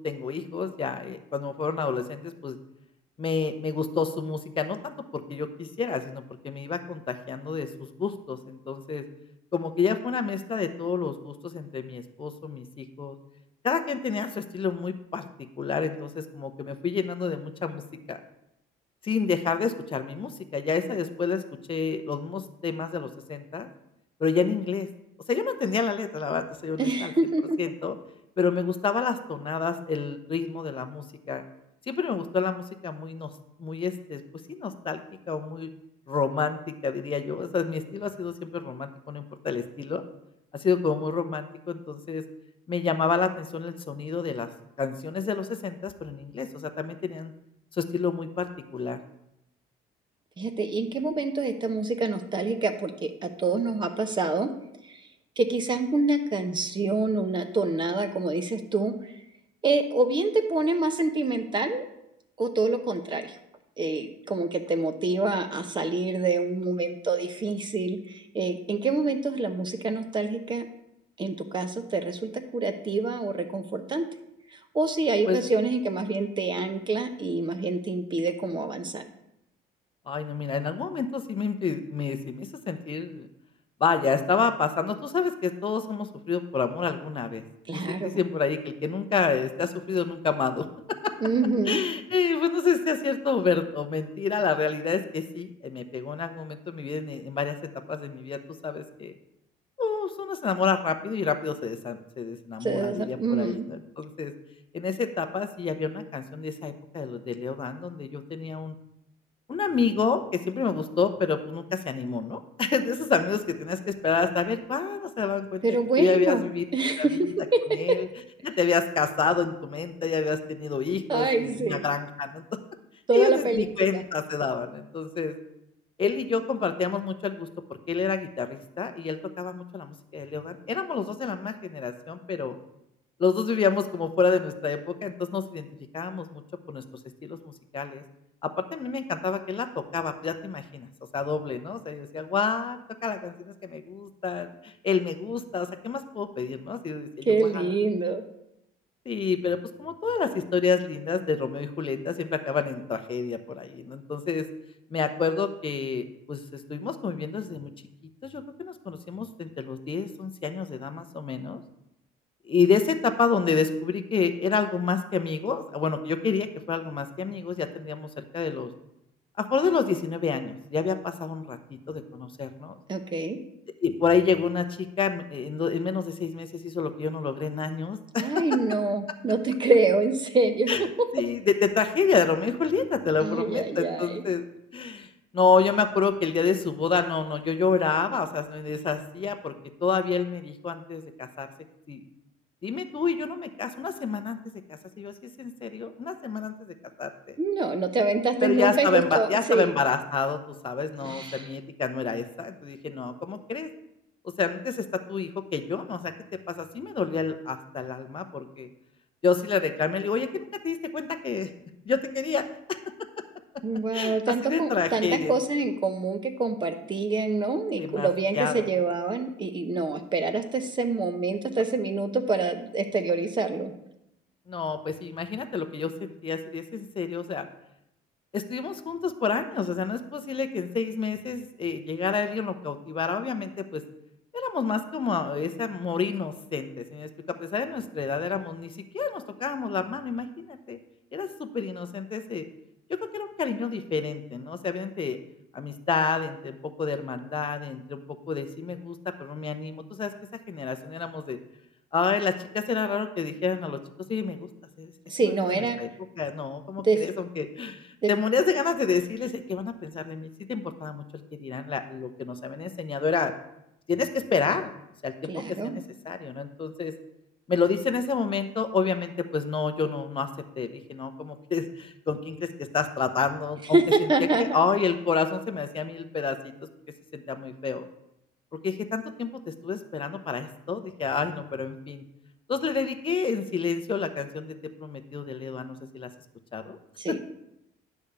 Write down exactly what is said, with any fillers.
tengo hijos, ya, eh, cuando fueron adolescentes, pues, me me gustó su música, no tanto porque yo quisiera, sino porque me iba contagiando de sus gustos. Entonces, como que ya fue una mezcla de todos los gustos entre mi esposo, mis hijos. Cada quien tenía su estilo muy particular, entonces como que me fui llenando de mucha música, sin dejar de escuchar mi música. Ya esa después la escuché los mismos temas de los sesentas, pero ya en inglés. O sea, yo no entendía la letra, la verdad, te soy honesta al cien por ciento, pero me gustaban las tonadas, el ritmo de la música. Siempre me gustó la música muy nos muy, este, pues sí, nostálgica o muy romántica, diría yo. O sea, mi estilo ha sido siempre romántico, no importa el estilo, ha sido como muy romántico, entonces me llamaba la atención el sonido de las canciones de los sesentas, pero en inglés. O sea, también tenían su estilo muy particular. Fíjate, ¿y en qué momento esta música nostálgica? Porque a todos nos ha pasado que quizás una canción, una tonada, como dices tú, eh, o bien te pone más sentimental o todo lo contrario, eh, como que te motiva a salir de un momento difícil. Eh, ¿en qué momentos la música nostálgica, en tu caso, te resulta curativa o reconfortante? O si hay Pues ocasiones en que más bien te ancla y más bien te impide como avanzar. Ay, no, mira, en algún momento sí me impi me sí me hizo sentir, vaya, estaba pasando, tú sabes que todos hemos sufrido por amor alguna vez. Dice Claro. dicen por ahí que el que nunca, este, ha sufrido nunca ha amado. Ujú. Y pues no sé si sea cierto o ver o mentira, la realidad es que sí, eh, me pegó en algún momento de mi vida, en en varias etapas de mi vida, tú sabes que, pues, uno se enamora rápido y rápido se desa se Se desenamora, desa dirían por ahí, ¿no? ujú. Entonces, en esa etapa sí había una canción de esa época de los de Leo Dan, donde yo tenía un un amigo que siempre me gustó, pero, pues, nunca se animó, ¿no? De esos amigos que tenías que esperar hasta ver cuándo se daban cuenta Pero que tú ya habías bueno. vivido una vida con él, ya te habías casado en tu mente, ya habías tenido hijos Ay, y una sí. granja, ¿no? Entonces, Toda ellos la ni ni película. cuenta se daban. Entonces, él y yo compartíamos mucho el gusto porque él era guitarrista y él tocaba mucho la música de Leo Dan. Éramos los dos de la misma generación, pero los dos vivíamos como fuera de nuestra época, entonces nos identificábamos mucho por nuestros estilos musicales. Aparte, a mí me encantaba que él la tocaba, pues ya te imaginas, o sea, doble, ¿no? O sea, yo decía: "Guau, toca las canciones que me gustan, él me gusta, o sea, ¿qué más puedo pedir?", ¿no? Así yo decía yo: Qué "Guau". lindo. Sí, pero, pues, como todas las historias lindas de Romeo y Julieta siempre acaban en tragedia por ahí, ¿no? Entonces, me acuerdo que, pues, estuvimos conviviendo desde muy chiquitos, yo creo que nos conocimos entre los diez, once años de edad, más o menos. Y de esa etapa donde descubrí que era algo más que amigos, ah, bueno, que yo quería que fuera algo más que amigos, ya tendríamos cerca de los a lo mejor de los diecinueve años, ya había pasado un ratito de conocernos. Okey. Y por ahí llegó una chica, en do en menos de seis meses hizo lo que yo no logré en años. Ay, no, no te creo, ¿en serio? Sí, de de tragedia, de Romeo y Julieta, te lo Ay, prometo. ay, ay. Entonces, no, yo me acuerdo que el día de su boda, no, no, yo lloraba, o sea, se me deshacía, porque todavía él me dijo antes de casarse, sí, dime tú y yo no me caso, una semana antes de casarse, y yo así: "¿Es en serio? ¿Una semana antes de casarte?". No, no te aventaste Pero ya nunca y estaba emba justo ya estaba sí. embarazado, tú sabes, no, o sea, mi ética no era esa. Entonces dije: "No, ¿cómo crees? O sea, antes está tu hijo que yo, ¿no? O sea, ¿qué te pasa?". Sí me dolía el hasta el alma, porque yo sí le reclamé, le digo: "Oye, ¿que nunca te diste cuenta que yo te quería?". Guau, Así tanto de co tantas tragedia. cosas en común que compartían, ¿no? Y lo bien que se Demasiado. llevaban, y y no, esperar hasta ese momento, hasta ese minuto para exteriorizarlo. No, pues sí, imagínate lo que yo sentía, así de: "¿Es en serio?". O sea, estuvimos juntos por años, o sea, no es posible que en seis meses, eh, llegara alguien, lo cautivara. Obviamente, pues, éramos más como ese amor inocente, ¿sí me explico? A pesar de nuestra edad, éramos ni siquiera nos tocábamos la mano, imagínate, era superinocente ese yo creo que era un cariño diferente, ¿no? O sea, había entre amistad, entre un poco de hermandad, entre un poco de sí me gusta, pero no me animo. Tú sabes que esa generación éramos de, ay, las chicas era raro que dijeran a los chicos: "Oye, me gustas", es eso Sí, es no, de nuestra era época, no, ¿cómo crees? def Aunque te def morías de ganas de decirles: "¿Qué van a pensar de mí?". Sí te importaba mucho el qué dirán, la lo que nos habían enseñado era, tienes que esperar, o sea, el tiempo que sea Claro. necesario, ¿no? Entonces, me lo dice en ese momento, obviamente, pues no, yo no no acepté, dije: "No, ¿cómo crees? ¿Con quién crees que estás tratando?". Aunque sentía que, ay, el corazón se me hacía mil pedacitos, porque se sentía muy feo. Porque dije: "Tanto tiempo te estuve esperando para esto", dije: "Ay, no", pero en fin. Entonces, le dediqué en silencio la canción de Te he prometido de Leo Dan, no sé si la has escuchado. Sí.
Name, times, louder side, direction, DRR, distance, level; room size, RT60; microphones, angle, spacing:
voice 1, 0.0-2.6 3.2-9.0 9.5-13.2 13.6-15.3 15.6-17.8 18.1-18.2 19.0-21.4 21.7-23.7 24.2-24.9 25.3-27.1 27.6-28.0 28.4-31.4 31.9-33.3 33.6-34.2 34.5-35.0 35.3-35.7 36.1-40.0 40.5-42.3 42.7-44.5 44.8-47.3 47.8-49.0 75.3-75.4 80.1-83.3 83.8-87.4 87.7-91.1 91.7-99.1 99.8-104.3 104.7-108.8 109.5-115.6 116.0-116.6 117.0-117.1 117.8-118.1 118.4-122.4 123.1-125.4 126.0-127.5 127.9-132.6 133.2-135.7 135.9-136.4 136.7-136.8 137.2-138.0 138.4-140.9 141.1-147.7 149.1-154.5 154.9-157.7 158.2-161.6 162.5-168.7 169.4-172.8 173.8-178.4 180.7-180.8 181.1-184.4 184.7-189.5 189.8-191.5 191.9-192.0 192.6-194.4 194.7-197.4 198.4-203.7 204.4-206.1 206.5-208.7 209.2-211.5 211.9-212.4 212.7-212.9 213.9-215.3 217.8-218.1 218.3-218.7 224.5-227.5 228.3-233.8 234.3-237.1 237.4-240.8 241.1-242.5 242.9-245.2 245.5-248.0 248.3-250.1 250.5-251.4 251.9-253.8 254.1-254.5 254.8-254.9 255.2-255.9 256.2-261.0 261.3-263.3 263.9-264.7 265.0-266.9 267.5-270.3 270.6-274.1 274.4-276.5 277.1-277.8 278.6-282.0 282.5-286.1 286.5-286.8 287.1-287.2, left 5 dB, 30° left, 9 dB, 0.7 m, -29 dB
voice 2, 26.8-27.6 50.4-54.5 54.9-55.0 55.4-59.1 59.6-61.8 62.4-63.4 63.8-70.7 71.2-74.0 74.5-79.0 87.7-88.2 91.2-91.8 102.6-103.7 115.6-116.4 116.7-117.6 121.1-121.8 123.1-123.9 147.3-148.2 172.9-173.4 178.2-180.7 183.2-184.2 197.4-199.7 201.0-201.5 213.6-223.7 255.1-255.8 256.8-257.0 258.0-258.1 265.3-265.8 273.7-274.6 287.0-287.2, right 3 dB, 25° right, 9 dB, 0.9 m, -26 dB
9.9 x 3.5 x 6.8 m, 0.81 s
cardioid pair, 110°, 17 cm